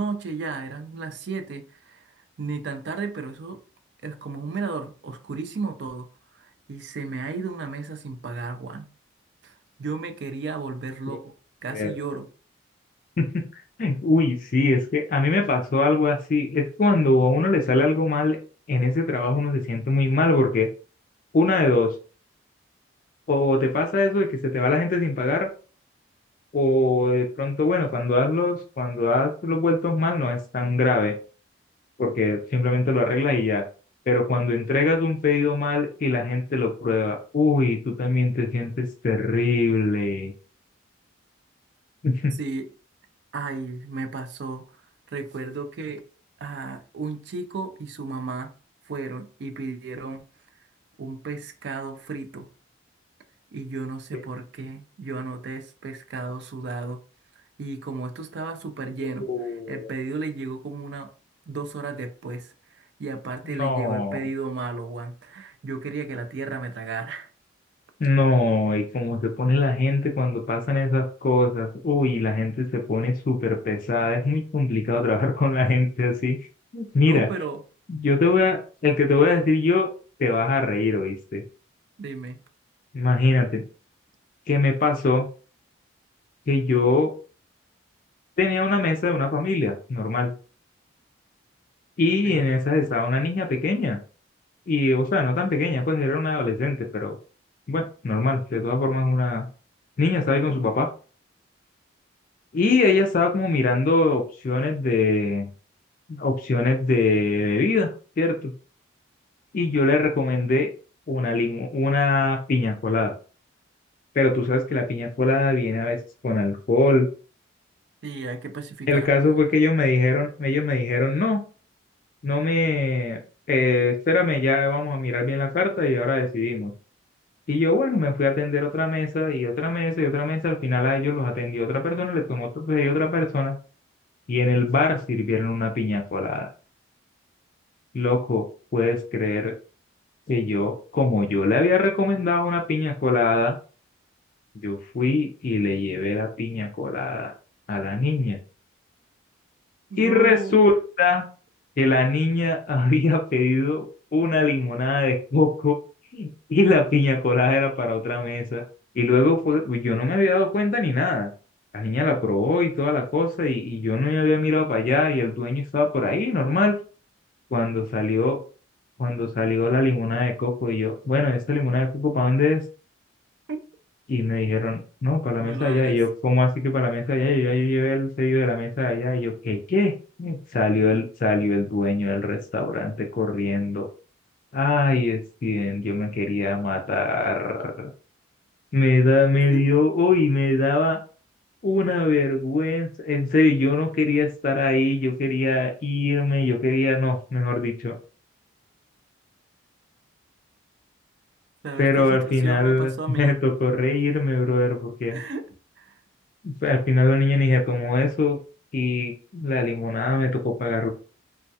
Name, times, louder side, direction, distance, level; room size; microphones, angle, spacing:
voice 1, 0.0-2.1 2.4-3.6 4.0-6.1 6.4-8.9 9.4-11.3 11.6-12.3 42.4-42.7 43.3-44.7 45.1-46.0 46.4-48.5 48.9-50.3 51.0-52.5 53.5-57.0 57.6-61.1 61.5-67.3 77.0-77.6 82.0-82.4 92.2-92.4 118.0-119.1 149.9-150.6 173.5-173.6 175.4-176.0 189.5-189.6 201.6-203.4 205.1-206.0, right 4 dB, 60° right, 0.3 m, -33 dB
voice 2, 13.8-18.4 18.7-20.7 21.3-21.9 23.3-25.5 26.5-31.1 32.0-33.6 34.1-40.3 42.0-42.3 59.3-59.9 63.6-64.2 68.0-76.4 76.7-77.3 77.9-79.9 80.2-81.4 82.9-83.6 84.5-85.3 86.5-87.1 88.4-90.3 92.0-94.0 94.7-97.2 97.7-99.5 100.0-100.9 102.5-105.5 106.1-107.9 108.2-108.5 109.5-110.7 111.1-113.1 114.2-116.0 116.2-117.1 118.9-121.4 122.2-123.2 123.5-126.7 127.5-133.6 134.3-136.5 137.9-138.4 138.7-139.5 140.3-143.5 144.6-147.3 147.7-148.4 150.0-150.7 151.0-151.3 151.8-153.9 154.1-155.7 156.1-158.6 159.0-161.3 161.7-166.7 167.5-168.4 169.0-172.6 174.1-179.9 180.2-183.9 184.5-187.9 188.7-191.0 191.6-197.9 201.8-205.2 206.4-208.4 208.7-210.9, left 3 dB, 45° left, 0.3 m, -22 dB
2.3 x 2.2 x 2.7 m
head